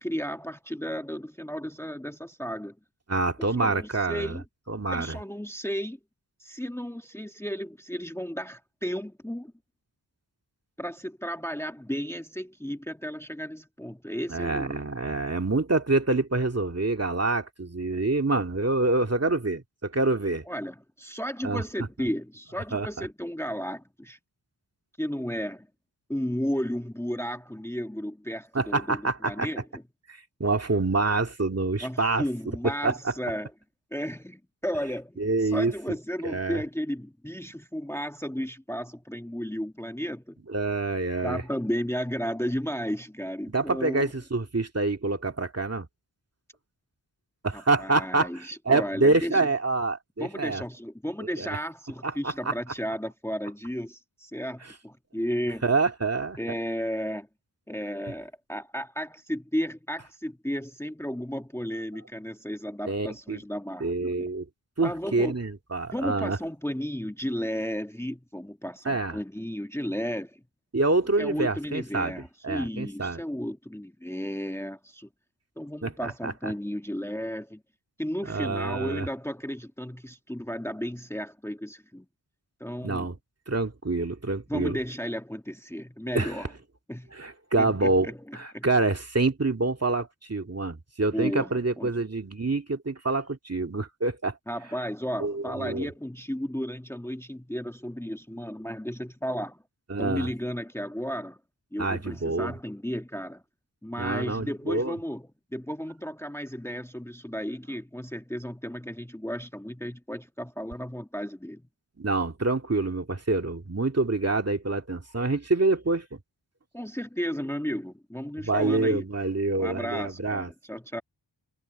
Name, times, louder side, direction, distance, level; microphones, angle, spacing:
voice 1, 0.0-2.7 3.4-4.4 4.9-6.0 6.4-9.5 10.8-14.8 20.5-24.2 25.0-25.7 26.1-29.8 31.8-33.5 33.9-40.4 41.2-44.1 47.5-49.5 50.2-55.6 56.4-57.3 57.7-64.3 64.8-65.4 65.9-70.4 71.2-75.1 75.6-77.6 78.0-82.1 82.6-83.1 84.5-86.5 86.9-87.1 87.6-88.7 91.1-91.5 91.8-91.9 94.5-99.6 100.0-101.4 101.7-103.4 103.8-111.6 116.7-119.0 119.6-121.0, equal, 5° left, 1.5 m, -34 dB
voice 2, 3.1-4.4 4.7-5.2 14.3-20.5 21.4-21.6 22.7-23.1 28.5-29.5 30.1-32.2 32.6-33.1 35.2-35.7 36.2-36.6 40.5-41.4 43.5-45.9 47.4-50.6 51.2-51.6 52.0-52.5 55.6-56.4 62.9-63.4 63.8-64.5 64.8-66.4 68.9-69.2 70.7-72.1 72.4-73.2 75.8-76.5 78.3-79.1 82.8-83.2 83.5-84.8 86.1-86.5 87.1-94.4 95.2-95.9 99.9-100.3 101.8-102.6 104.0-105.0 112.0-116.2 118.4-120.5, right 3 dB, 35° right, 2.2 m, -26 dB
wide cardioid pair, 60°, 44 cm